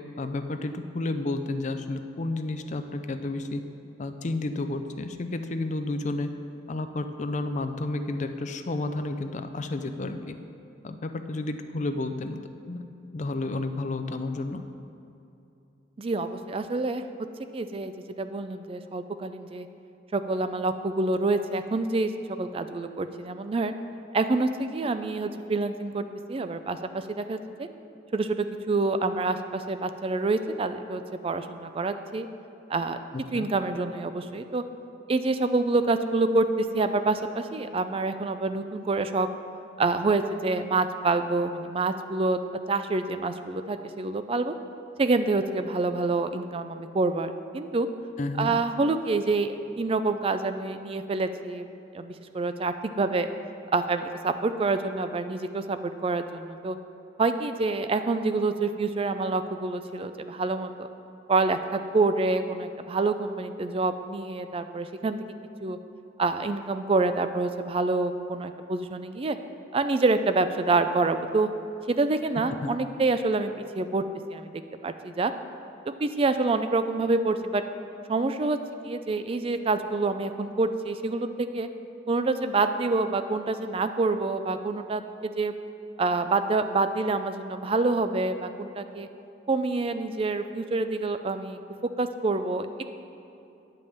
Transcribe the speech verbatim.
আ ব্যাপারটা একটু খুলে বলতেন যে আসলে কোন জিনিসটা আপনাকে এত বেশি আ চিন্তিত করছে। সেক্ষেত্রে কিন্তু দুজনে আলাপ আলোচনার মাধ্যমে কিন্তু একটা সমাধানে কিন্তু আসা যেত আরকি। আ ব্যাপারটা যদি একটু খুলে বলতেন তা তাহলে অনেক ভালো হতো আমার জন্য। জি, অবশ্যই। আসলে হচ্ছে কি যে, এই যে যেটা বললাম যে স্বল্পকালীন যে সকল আমার লক্ষ্যগুলো রয়েছে, এখন যে সকল কাজগুলো করছি, যেমন ধরেন এখন হচ্ছে কি আমি হচ্ছে ফ্রিল্যান্সিং করতেছি। আবার পাশাপাশি দেখা যাচ্ছে যে ছোট, ছোট কিছু আমার আশেপাশে বাচ্চারা রয়েছে তাদেরকে হচ্ছে পড়াশোনা করাচ্ছি। আ কিছু আচ্ছা, ইনকামের জন্যই অবশ্যই। তো এই যে সকলগুলো কাজগুলো করতেছি আবার পাশাপাশি আমার এখন আবার নতুন করে শখ আ হয়েছে যে মাছ পালবো। মানে মাছগুলো আ চাষের যে মাছগুলো থাকে সেগুলো পালবো। সেখান থেকে হচ্ছে গিয়ে ভালো, ভালো ইনকাম আমি করবো আরকি। কিন্তু হ্যাঁ, আ হ্যাঁ। হলো কি এই যে তিন রকম কাজ আমি নিয়ে ফেলেছি। আ বিশেষ করে হচ্ছে আর্থিকভাবে আ ফ্যামিলিকে সাপোর্ট করার জন্য আবার নিজেকেও সাপোর্ট করার জন্য। তো হয় কি যে এখন যেগুলো হচ্ছে ফিউচার আমার লক্ষ্যগুলো ছিল যে ভালোমতো পড়ালেখা করে কোনো একটা ভালো কোম্পানিতে জব নিয়ে তারপরে সেখান থেকে কিছু আ ইনকাম করে তারপর হচ্ছে ভালো কোনো একটা পজিশনে গিয়ে আ নিজের একটা ব্যবসা দাঁড় করাবো। তো সেটা দেখে না হ্যাঁ, হ্যাঁ। অনেকটাই আসলে আমি পিছিয়ে পড়তেছি আমি দেখতে পারছি যা। তো পিছিয়ে আসলে অনেক রকমভাবে পড়ছি। বাট সমস্যা হচ্ছে গিয়ে যে এই যে কাজগুলো আমি এখন করছি সেগুলোর থেকে কোনটা যে বাদ দিব বা কোনটা যে না করব বা কোনটাকে যে আ বাদ দেওয়া বাদ দিলে আমার জন্য ভালো হবে বা কোনটাকে কমিয়ে নিজের ফিউচার এর দিকে আমি একটু ফোকাস করব।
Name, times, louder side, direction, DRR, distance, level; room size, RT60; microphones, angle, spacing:
voice 1, 0.2-3.6 4.0-6.3 6.7-10.4 10.8-12.4 12.7-12.8 13.1-14.6 33.1-33.5 48.2-48.6 72.6-72.8, left 2 dB, 40° left, 8 dB, 0.5 m, -31 dB
voice 2, 16.0-17.0 17.5-17.9 18.2-19.7 20.1-22.1 22.4-23.7 24.1-27.7 28.1-32.3 32.7-33.0 33.3-34.6 35.1-39.3 39.8-42.4 42.7-44.5 45.0-47.9 48.4-51.7 51.9-53.3 53.7-56.8 57.2-60.9 61.3-65.2 65.6-65.8 66.2-69.4 69.7-71.5 71.9-74.0 74.3-74.5 74.8-75.3 75.9-77.6 78.1-78.6 78.8-81.7 82.1-85.5 86.0-89.1 89.5-92.8, right 3 dB, 30° right, 9 dB, 0.4 m, -27 dB
9.4 x 5.3 x 7.3 m, 2.8 s
head